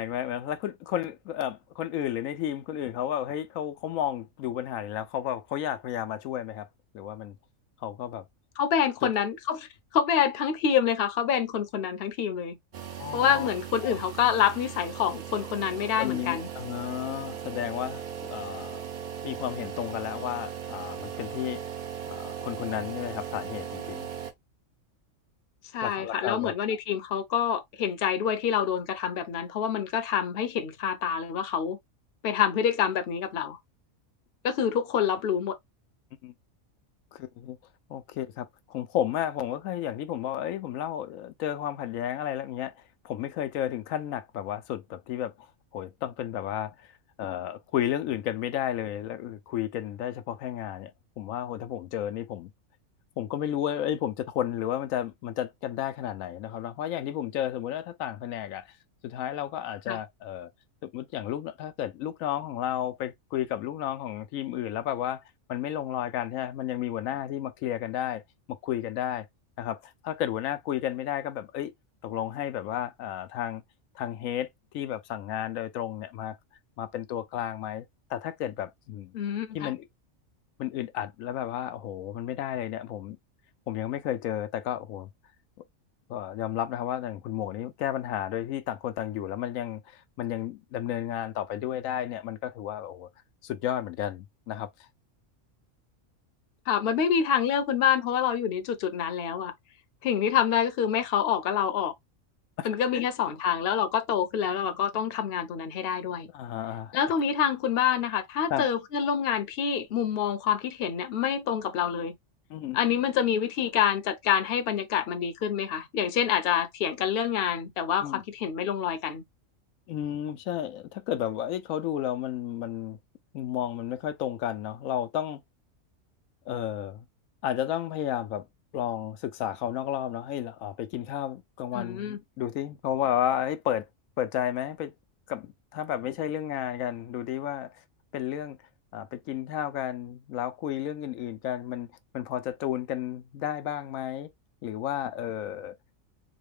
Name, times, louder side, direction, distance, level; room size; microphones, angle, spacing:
voice 1, 0.0-6.7 6.9-7.4 7.8-8.2 9.0-9.1 13.0-13.5 13.8-14.0 16.0-18.8 19.2-21.6 22.1-24.1 25.8-26.5 36.2-36.3 37.1-37.6 37.9-42.7 43.0-45.3 45.7-46.9 47.2-52.5 53.2-58.7 59.0-60.5 60.8-65.2 65.5-68.2 68.5-69.3 69.6-71.7 72.0-73.6 73.9-74.5 74.7-76.4 76.8-79.1 79.5-79.9 80.6-83.2 83.7-85.1 86.1-93.1 93.4-94.9 102.6-102.7 102.9-103.1 106.3-107.0 108.5-108.7 112.5-112.8 118.0-118.2 119.9-123.0 123.3-125.4 126.5-127.1 127.4-128.5 128.7-133.9 134.2-134.9 135.3-137.7 138.1-138.6 138.9-141.9 142.1-144.3 144.6-145.7, left 11 dB, 90° left, 1.0 m, -32 dB
voice 2, 8.6-9.7 9.9-12.6 13.1-16.5 25.7-31.8 32.2-33.6 34.4-35.6 59.9-60.0 79.1-79.7 96.7-99.5 100.0-101.9 102.6-106.3 106.9-112.1 112.7-119.2 131.7-132.2, left 8 dB, 55° left, 0.7 m, -27 dB
sound 1, 12.7-24.3, right 8 dB, 50° right, 0.6 m, -38 dB
4.0 x 2.1 x 3.4 m
omnidirectional pair, 1.3 m